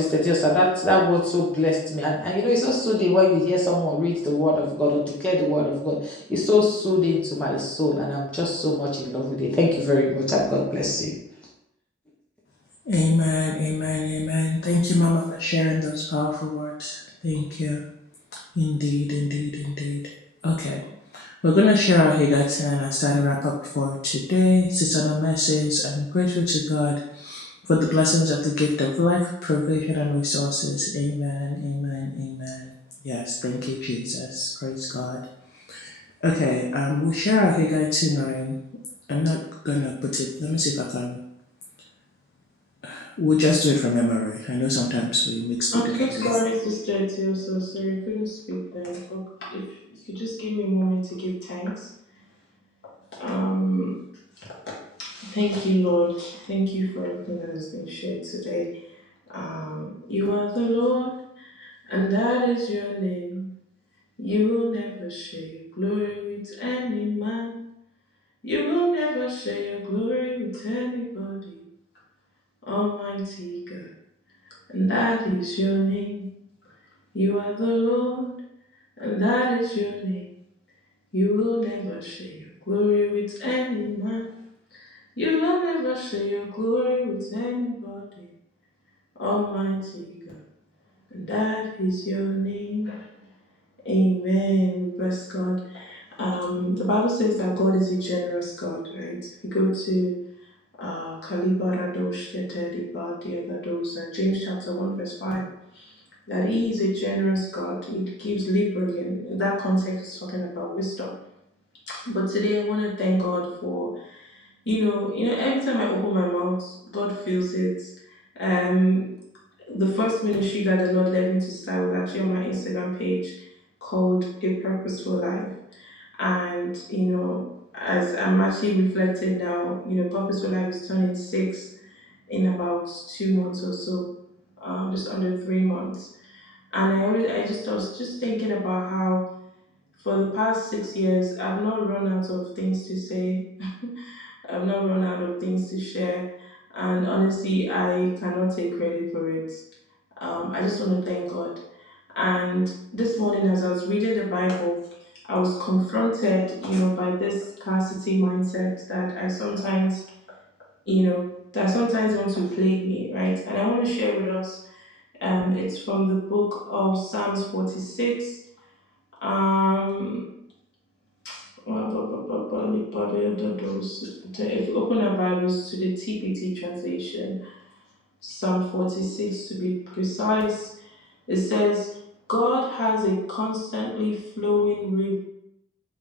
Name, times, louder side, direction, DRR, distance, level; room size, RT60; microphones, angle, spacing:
voice 1, 0.0-11.1, left 2 dB, 5° left, -5 dB, 0.6 m, -22 dB
voice 2, 12.9-17.8 18.6-20.0 20.4-20.8 21.1-32.7 33.0-35.2 35.7-38.5 39.1-39.4 39.6-41.2 42.8-46.3, left 2 dB, 60° left, -1 dB, 0.4 m, -23 dB
voice 3, 45.7-49.6 50.1-51.9 53.2-53.9 55.0-58.7 59.3-63.5 64.2-67.6 68.4-71.6 72.7-73.9 74.7-76.3 77.1-78.4 79.0-80.3 81.1-84.3 84.7-84.9 85.2-88.3 89.2-90.4 91.1-93.1 93.8-99.2 99.4-100.1 100.8-105.5 105.7-105.9 106.3-111.2 111.9-114.3 114.7-117.9 118.3-119.1 119.7-123.3 123.8-127.4 127.7-131.7 132.3-134.1 134.6-136.1 136.4-139.3 140.0-143.7 143.9-149.6 150.2-151.5 152.2-152.6 152.9-154.8 155.3-160.0 160.9-161.3 161.5-164.8 165.2-168.4 169.2-170.2 171.2-177.5 178.2-180.7 181.3-181.9 182.3-185.2, equal, 80° left, -6 dB, 1.4 m, -25 dB
3.2 x 2.7 x 3.5 m, 0.80 s
head